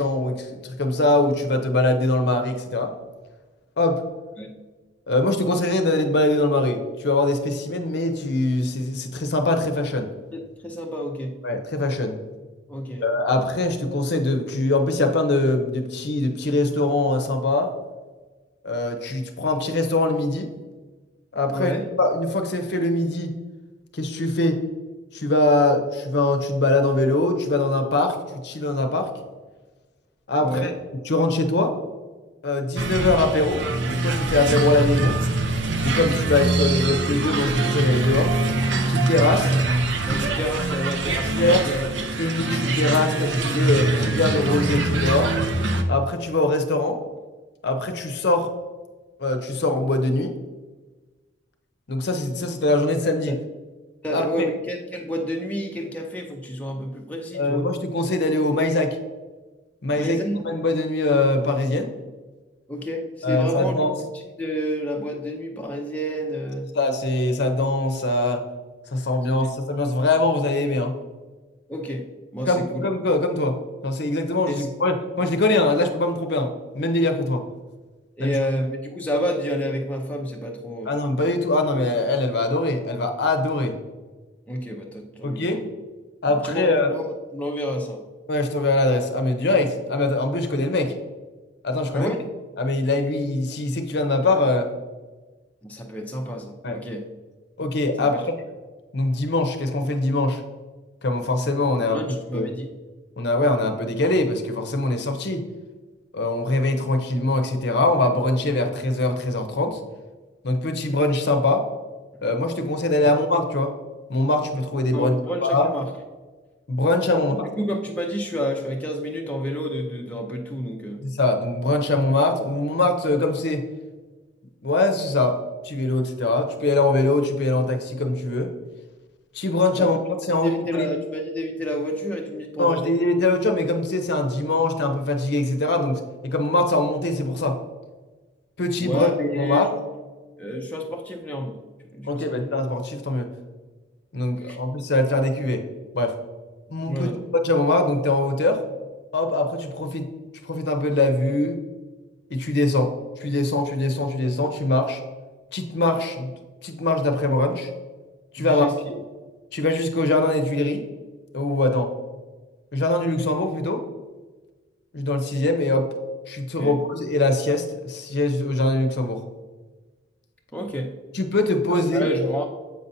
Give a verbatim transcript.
ou des trucs comme ça, où tu vas te balader dans le Marais, et cetera. Hop. Ouais. Euh, moi, je te conseillerais d'aller te balader dans le Marais. Tu vas avoir des spécimens, mais tu... c'est c'est très sympa, très fashion. Très très sympa, ok. Ouais, très fashion. Ok. Euh, après, je te conseille de. Tu... En plus, il y a plein de, de petits, de petits restaurants euh, sympas. Euh, tu, tu prends un petit restaurant le midi. Après, une Ouais. fois, une fois que c'est fait le midi, qu'est-ce que tu fais? Tu vas, tu vas, tu te balades en vélo, tu vas dans un parc, tu chilles dans un parc. Ouais. Après, tu rentres chez toi, euh, dix-neuf heures apéro. Donc toi, tu fais apéro à la maison. Et comme tu vas être euh, avec les deux, donc tu peux aller dehors. Petite terrasse. Une petite terrasse, euh, la terrassière. Tu fais une petite terrasse, tu as des petits verres de rosé tout dehors. Après, tu vas au restaurant. Après, tu sors, euh, tu sors en boîte de nuit. Donc ça, c'est ça, c'était la journée de samedi. Ah, ouais, Après, quelle, quelle boîte de nuit, quel café, faut que tu sois un peu plus précis, tu euh, vois. moi, je te conseille d'aller au Maïsac. Maïsac, c'est Maïzak? une boîte de nuit euh, parisienne. Ok, c'est Euh, ça vraiment le danse. style de la boîte de nuit parisienne. euh, Ça, c'est, ça danse, ça, ça s'ambiance, ça s'ambiance vraiment, vous allez aimer, hein. Ok, bon, c'est Comme, cool. comme, comme, comme toi. Enfin, c'est exactement. Et, je- c- moi, moi, je les connais, hein. Là, je peux pas me tromper, hein. Même délire que toi. Même et, chose. euh, mais du coup, ça va d'y aller avec ma femme, c'est pas trop. Ah non, pas du tout. Ah non, mais elle, elle va adorer. Elle va adorer. Ok, bah, t'as- trop Ok? bien. Tu Après, m'en- tu euh, m'en- tu m'enverras ça. ouais, je t'enverrai l'adresse. Ah, mais direct. Ah, mais attends, en plus, je connais le mec. Attends, je Ah connais le mec. ouais? Ah, mais là, lui, s'il sait que tu viens de ma part. euh, Ça peut être sympa, ça. ouais, ok. Ok, Ça peut être. après. Donc, dimanche, qu'est-ce qu'on fait le dimanche? Comme forcément, on est un peu. Lunch, tu m'avais dit. On a, ouais, on est un peu décalé parce que forcément, on est sorti. Euh, on réveille tranquillement, et cetera. On va bruncher vers treize heures, treize heures trente. Donc, petit brunch sympa. Euh, moi, je te conseille d'aller à Montmartre, tu vois. Montmartre, tu peux trouver des brunchs Brunch à sympas. Montmartre. Brunch à Moi, du Montmartre. coup, comme tu m'as dit, je suis à, je suis à quinze minutes en vélo de, de, de un peu tout. Donc, euh, C'est ça. Donc, brunch à Montmartre. Montmartre, euh, comme c'est. Ouais, c'est ça. Petit vélo, et cetera. Tu peux y aller en vélo, tu peux y aller en taxi comme tu veux. Petit brunch à Montmartre, c'est tu m'as en dit haut. d'éviter la, tu m'as dit d'éviter la voiture et tu me dis de Non, prendre je un t'ai dit vélo. la voiture, mais comme tu sais, c'est un dimanche, t'es un peu fatigué, et cetera. Donc, et comme Montmartre, c'est en montée, c'est pour ça. Petit brunch Ouais, à Montmartre. mais euh, je suis un sportif, Léon. Tu, tu le Ok, bah, sais. t'es un sportif, tant mieux. Donc, en plus, ça va te faire des cuvées. Bref. Mon petit Ouais. pote à Montmartre, donc t'es en hauteur. Hop, après, tu profites, tu profites un peu de la vue et tu descends. Tu descends, tu descends, tu descends, tu marches. Petite marche, petite marche d'après brunch. Tu vas marcher. J'ai- Tu vas jusqu'au jardin des Tuileries. Ou attends, le jardin du Luxembourg plutôt. Juste dans le sixième et hop, tu te Ok. reposes et la sieste, sieste au jardin du Luxembourg. Ok. Tu peux te Ouais, poser. je vois.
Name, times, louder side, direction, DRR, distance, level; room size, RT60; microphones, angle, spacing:
voice 1, 0.0-2.9 3.8-4.0 5.1-10.1 11.4-12.2 13.0-17.7 18.6-20.5 21.3-23.3 23.9-24.6 25.1-28.2 28.4-29.1 30.3-30.7 31.0-31.7 32.4-35.2 35.8-38.3 38.9-39.5 40.1-40.2 41.3-41.6 42.2-45.3 45.9-47.0 47.6-48.5 49.2-50.3 51.9-53.3 54.1-54.5 57.3-59.0 59.8-60.2 60.4-61.9 63.2-64.0 66.7-68.4 68.9-70.9 72.5-73.6 73.8-77.4 78.2-78.4 80.9-83.8 85.2-85.6 86.2-86.9 88.3-90.9 91.6-92.1 92.6-94.7 96.6-96.8 97.6-98.2 98.9-100.4 101.0-102.0 102.3-102.5 103.2-105.4 106.1-109.8 110.4-111.6 112.2-113.7 114.1-115.1 115.4-115.7 116.7-117.5 121.0-123.6 124.6-128.5 129.3-130.0 130.3-130.9 132.6-137.6 138.6-139.1 139.4-139.7 142.1-143.3 144.1-145.6 145.9-146.1 146.7-147.1 147.4-148.6 149.1-150.1 150.4-151.6 152.3-152.9 153.2-155.0 155.5-156.3 156.6-157.7 158.3-159.0 159.5-160.9 161.3-161.9 162.7-163.8 164.9-165.9 166.3-169.2 171.1-172.1, left 2 dB, 55° left, 6 dB, 0.6 m, -22 dB
voice 2, 10.3-11.4 12.7-13.0 21.5-21.9 30.4-30.7 40.1-41.8 53.3-53.4 54.0-57.7 59.9-60.4 62.7-63.7 64.4-66.7 69.4-69.5 71.7-72.1 72.3-72.8 74.5-74.7 78.2-80.9 84.5-85.6 86.3-88.0 91.9-92.2 95.6-97.0 98.0-98.2 101.7-102.7 114.9-115.9 117.6-121.0 129.8-129.9 130.4-132.9 138.8-139.7 140.4-141.6 141.9-142.4 144.4-144.6 146.9-147.2 158.4-158.7 166.6-166.8 170.5-170.9 171.9-172.5, equal, 5° left, 0 dB, 0.5 m, -29 dB
sound 1, 32.8-45.8, right 2 dB, 65° right, 0.6 m, -23 dB
7.7 x 5.4 x 2.6 m, 1.3 s
head